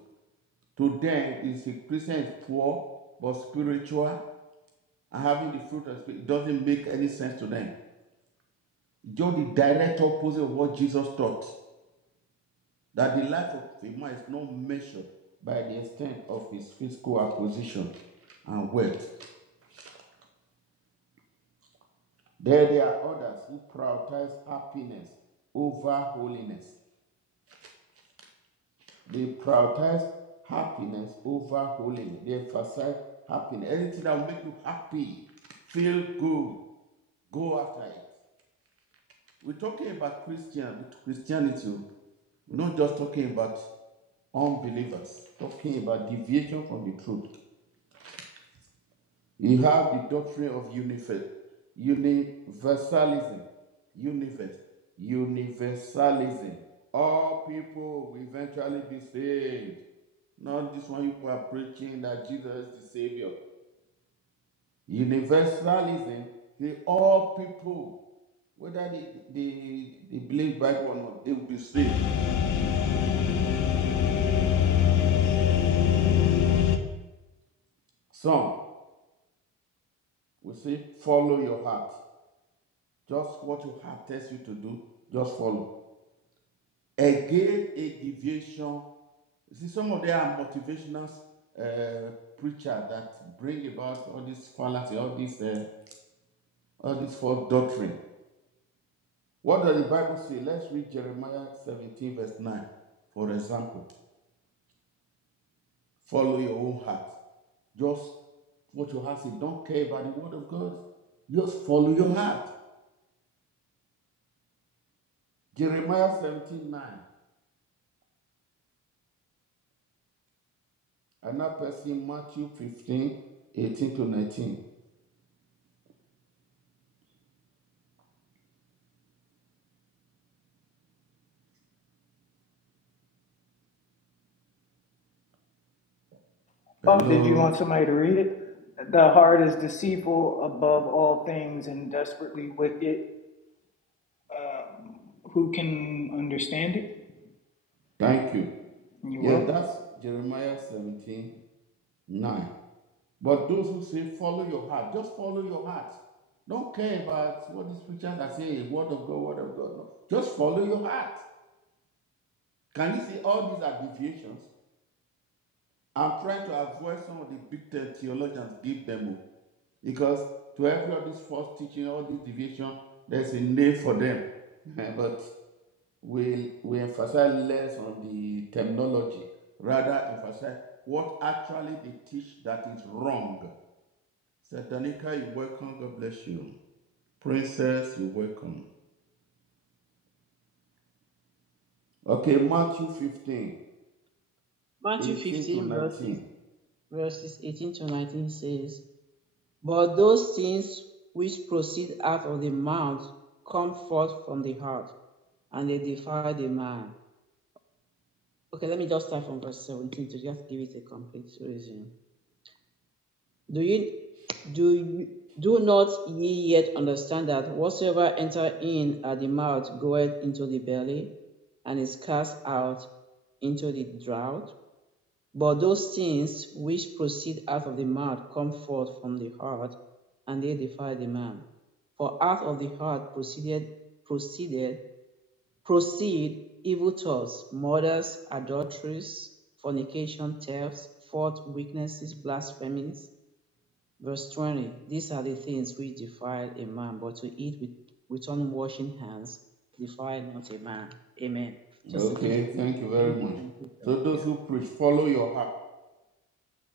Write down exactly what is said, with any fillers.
to them is a Christian is poor but spiritual and having the fruit of the Spirit. It doesn't make any sense to them. Just the direct opposite of what Jesus taught. That the life of a man is not measured by the extent of his physical acquisition and wealth. There, there are others who prioritize happiness over holiness. They prioritize happiness over holiness. They emphasize happiness. Anything that will make you happy, feel good, go after it. We're talking about Christian, Christianity. We're not just talking about unbelievers, talking about deviation from the truth. You have the doctrine of universalism. Universe, universalism. All people will eventually be saved. Not this one you are preaching that Jesus is the Savior. Universalism, the all people, whether they, they, they believe Bible or not, they will be saved. Some will say, follow your heart. Just what your heart tells you to do, just follow. Again, a deviation. You see, some of them are motivational uh, preachers that bring about all this fallacy, all this, uh, all this false doctrine. What does the Bible say? Let's read Jeremiah seventeen, verse nine, for example. Follow your own heart. Just what your heart says. Don't care about the word of God. Just follow your heart. Jeremiah seventeen, nine. Another person, Matthew fifteen, eighteen to nineteen. Oh, did you want somebody to read it? The heart is deceitful above all things and desperately wicked. Uh, who can understand it? Thank you. You yeah, that's Jeremiah seventeen, nine. But those who say, follow your heart, just follow your heart. Don't care about what these preachers are saying, word of God, word of God. No. Just follow your heart. Can you see all these are deviations? I'm trying to avoid some of the big theologians give them, because to every of these false teaching, all these deviations, there's a name for them. But we we emphasize less on the terminology, rather emphasize what actually they teach that is wrong. Satanica, you're welcome. God bless you. Princess, you're welcome. Okay, Matthew fifteen. Matthew fifteen, verses, verses eighteen to nineteen says, but those things which proceed out of the mouth come forth from the heart, and they defile the man. Okay, let me just start from verse seventeen to just give it a complete reason. Do you do you, do not ye yet understand that whatsoever enter in at the mouth goeth into the belly, and is cast out into the draught? But those things which proceed out of the mouth come forth from the heart, and they defile the man. For out of the heart proceeded, proceeded, proceed evil thoughts, murders, adulteries, fornication, thefts, false witnesses, blasphemies. Verse twenty, these are the things which defile a man, but to eat with, with unwashing hands defile not a man. Amen. Just okay, thank you very much. So those who preach, follow your heart.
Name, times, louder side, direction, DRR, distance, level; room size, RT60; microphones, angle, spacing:
voice 1, 0.8-2.8 3.2-4.2 5.1-7.7 9.0-11.5 13.0-15.0 15.4-17.9 18.5-18.9 19.2-19.3 19.7-19.8 22.4-25.0 25.5-26.6 29.1-30.0 30.5-32.9 33.3-35.2 35.7-36.5 37.3-38.0 39.4-41.8 42.5-43.6 44.3-45.0 45.4-47.2 48.0-48.2 49.4-51.2 51.8-52.3 52.6-53.4 54.0-54.5 55.0-56.6 56.9-59.7 60.4-62.7 62.9-63.3 64.9-66.3 66.6-67.9 68.6-72.0 78.1-78.5 80.4-81.8 83.1-84.8 85.1-85.6 87.0-88.8 89.6-91.1 91.6-92.1 92.4-93.0 93.4-95.6 96.8-97.9 99.4-102.6 103.2-103.6 106.1-107.0 107.8-108.1 108.7-110.7 111.3-112.4 115.6-117.0 121.2-123.1 123.5-124.6 136.8-137.5 148.0-148.5 149.2-149.6 150.0-151.3 152.1-152.5 153.2-155.8 156.5-159.8 160.1-161.1 162.7-164.4 166.0-169.2 169.8-170.2 170.6-172.7 173.1-174.2 174.7-175.1 176.0-179.2 179.6-180.5 180.9-183.5 184.5-186.5 187.2-188.6 192.1-193.5 195.0-196.2 251.9-253.4 253.9-255.4, right 5 dB, 50° right, 5 dB, 0.8 m, -28 dB
sound 1, 71.7-76.8, left 8 dB, 70° left, 0.9 m, -23 dB
voice 2, 136.9-138.3 138.8-143.0 144.3-144.9 145.2-146.8 149.0-149.4, left 4 dB, 25° left, 8 dB, 0.8 m, -24 dB
voice 3, 194.8-196.2 196.9-198.8 199.6-200.8 201.1-203.1 203.5-204.8 205.5-206.9 208.6-211.9 213.5-213.9 214.4-215.1 215.4-221.1 221.6-222.9 223.4-224.4 225.3-229.7 230.3-231.4 232.0-233.7 234.1-234.8 235.7-236.4 236.6-239.3 239.6-240.9 241.1-243.1 244.0-247.7 248.1-249.4 249.8-250.9 251.2-251.5 251.9-252.6 253.0-254.2, right 3 dB, 20° right, 10 dB, 0.6 m, -29 dB
7.8 x 4.2 x 5.8 m, 1.0 s
cardioid pair, 90°, 30 cm